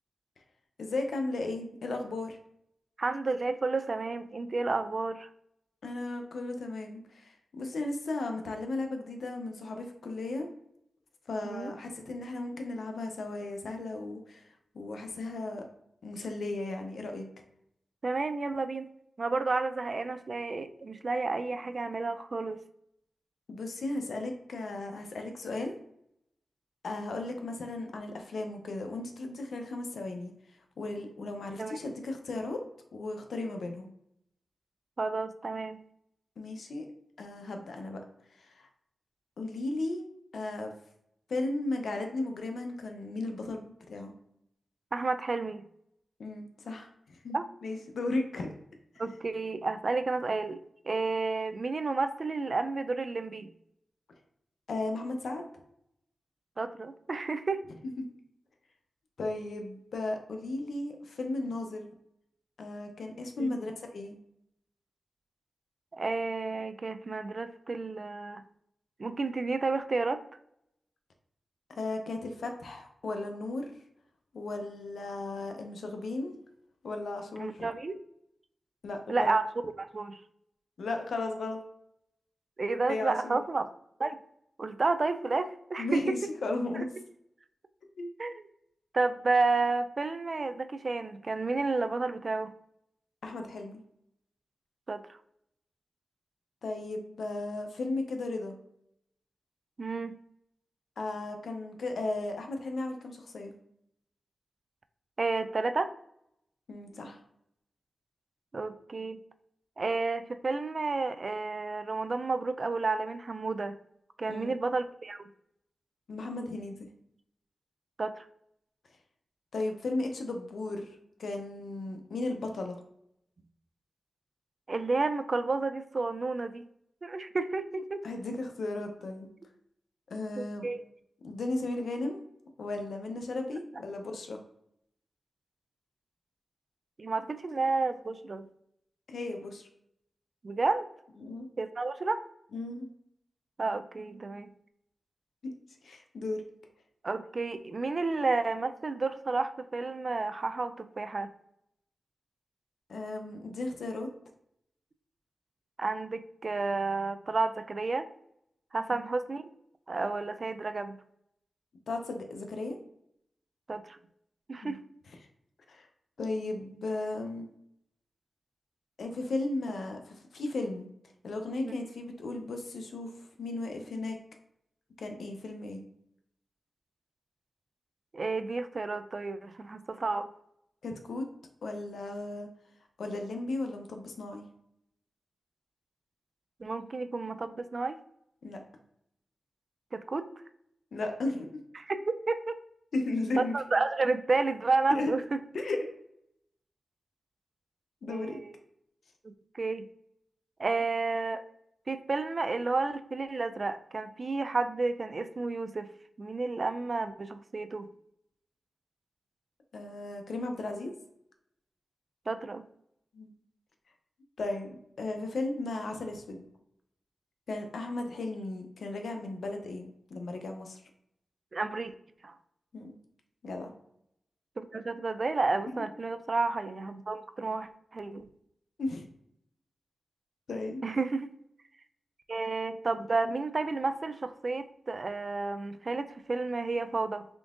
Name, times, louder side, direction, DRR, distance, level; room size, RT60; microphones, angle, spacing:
voice 1, 0.8-2.4 5.8-10.5 11.3-14.4 14.7-15.6 16.0-17.2 23.5-25.8 26.8-30.3 30.8-32.6 32.9-33.9 36.4-36.9 37.2-38.0 38.4-38.7 39.4-40.0 40.3-40.7 41.3-44.1 46.2-47.4 47.6-48.5 54.7-55.5 59.2-61.9 62.6-64.2 71.8-73.7 74.3-76.3 76.8-77.7 78.8-79.3 80.8-81.6 82.9-83.4 85.8-86.9 88.0-88.1 93.2-93.8 96.6-98.5 101.0-103.6 106.7-107.2 114.3-114.5 116.1-116.9 119.5-120.9 121.2-122.8 128.0-129.3 130.1-130.7 131.2-132.2 132.6-134.4 139.1-139.7 141.2-141.5 142.5-142.9 145.4-145.5 145.8-146.4 152.9-154.1 158.9-159.0 161.9-162.8 164.6-164.7 165.7-165.9 166.2-167.5 169.0-170.9 171.2-174.2 175.0-175.8 180.8-181.2 181.6-182.5 183.0-184.5 188.4-188.6 190.9-191.5 192.9-193.6 194.9-195.1 195.5-195.8 198.0-198.4 209.7-210.9 213.1-213.3 214.4-216.4 217.5-220.8 222.7-222.9 223.4-223.7 225.7-225.8 228.8-229.0 230.5-230.8, left 2 dB, 85° left, 4 dB, 0.5 m, -35 dB
voice 2, 3.0-5.3 11.4-11.7 18.0-18.9 19.2-22.6 31.6-31.8 35.0-35.8 44.9-45.6 47.3-47.5 49.0-53.5 56.6-57.6 63.4-63.6 65.9-68.4 69.0-70.2 77.4-78.0 79.1-79.5 79.8-80.2 82.6-83.6 84.0-84.2 84.6-85.9 86.7-86.9 88.2-88.4 88.9-92.5 94.9-95.2 99.8-100.2 105.2-105.9 108.5-109.2 109.8-113.8 114.2-115.2 118.0-118.2 124.7-126.7 127.0-128.0 130.4-130.8 137.0-138.5 140.4-140.9 141.6-142.2 143.6-144.5 147.0-151.3 155.8-158.1 158.7-159.4 159.9-161.0 163.7-164.0 164.5-164.8 171.6-171.7 178.1-180.3 186.6-188.0 189.9-190.3 191.8-192.5 193.4-195.4 198.1-198.6 199.2-199.9 200.6-201.4 201.9-205.9 206.2-207.9 212.3-212.6 221.5-221.9 222.2-222.3 224.6-228.2 230.8-231.3 232.3-237.3, right 3 dB, 55° right, 10 dB, 0.3 m, -31 dB
3.7 x 3.5 x 2.4 m, 0.73 s
cardioid pair, 55°, 0 cm